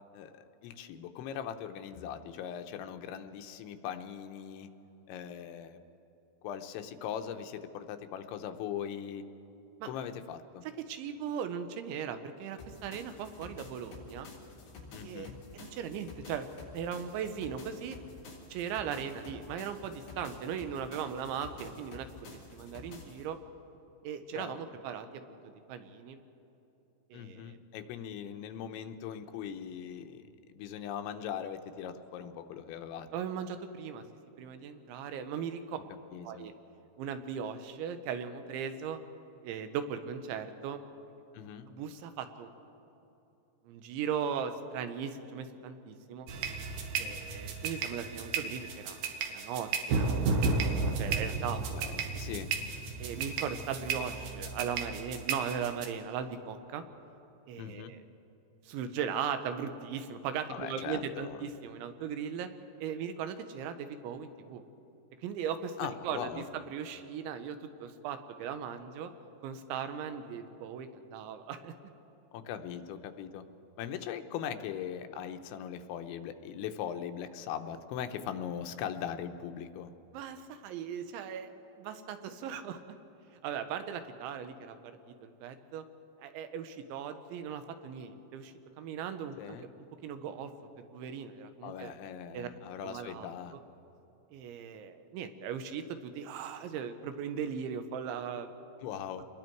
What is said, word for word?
Ehm, il cibo, come eravate organizzati? Cioè, c'erano grandissimi panini, ehm, qualsiasi cosa, vi siete portati qualcosa voi? Ma Come avete sai fatto? che cibo non ce n'era, perché era questa arena qua fuori da Bologna Mh-mh. e e non c'era niente, cioè era un paesino così, c'era l'arena lì, ma era un po' distante. Noi non avevamo la macchina, quindi non è che potessimo andare in giro e c'eravamo Certo. preparati appunto dei panini. Mh-mh. E Ehm quindi nel momento in cui bisognava mangiare avete tirato fuori un po' quello che avevate. Avevamo mangiato prima, sì, sì, prima di entrare, ma mi ricordo Capisco. poi una brioche che abbiamo preso, ehm, dopo il concerto. Mh-mh. Bus ha fatto un giro stranissimo, ci ho messo tantissimo, ehm, quindi siamo andati in autogrill che era era notte, era cioè era tardi. Sì. E mi ricordo 'sta brioche all'amare no, non all'amarena, all'albicocca, Mh-mh. ehm, surgelata, bruttissima, pagati Vabbè probabilmente certo. tantissimo in autogrill, e mi ricordo che c'era David Bowie in TV. E quindi ho questo Ah, ricordo di wow. 'sta brioscina, io tutto sfatto che la mangio, con Starman di David Bowie che andava. Ho capito, ho capito. Ma invece com'è che aizzano le foglie i ble i le folle i Black Sabbath? Com'è che fanno scaldare il pubblico? Ma sai, cioè è bastato solo vabbè, a parte la chitarra lì che era partito il pezzo, è è è uscito Ozzy, non ha fatto niente, è uscito camminando un anche Sì. un pochino goffo, pe poverino, era comunque Vabbè, era ehm, avrà comunque la sua malato. età. Ehm, niente, è uscito tutti: "Ah!" ceh proprio in delirio, folla più Wow.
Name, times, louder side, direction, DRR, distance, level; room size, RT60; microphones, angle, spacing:
voice 1, 0.1-4.7 5.1-5.8 6.4-9.2 9.8-10.6 14.9-15.4 24.3-24.5 27.1-33.1 35.8-36.5 41.3-41.7 51.6-52.5 57.6-57.9 60.5-61.5 65.8-66.5 72.3-73.4 73.8-79.9 89.4-89.7 91.6-93.6 98.8-99.2, left 9 dB, 90° left, 7 dB, 3.2 m, -40 dB
voice 2, 10.9-14.3 15.0-18.0 18.5-22.1 22.5-23.4 24.0-26.2 27.1-27.6 33.1-34.0 34.4-35.8 36.2-36.5 37.0-39.0 39.4-40.8 41.7-42.5 43.7-46.3 47.0-49.0 49.3-50.1 51.0-51.6 53.0-56.8 57.5-58.0 58.6-62.5 62.8-64.6 65.2-65.8 66.0-69.1 69.4-71.7 80.1-82.8 83.4-84.9 85.2-85.8 86.2-89.6 90.0-90.5 90.9-91.9 92.3-92.5 92.8-93.6 94.3-98.6, right 7 dB, 90° right, 9 dB, 3.4 m, -38 dB
sound 1, 12.6-23.2, left 3 dB, 65° left, 5.6 m, -50 dB
sound 2, 46.3-55.9, right 4 dB, 65° right, 2.3 m, -33 dB
28.0 x 20.5 x 4.6 m, 2.9 s
omnidirectional pair, 5.2 m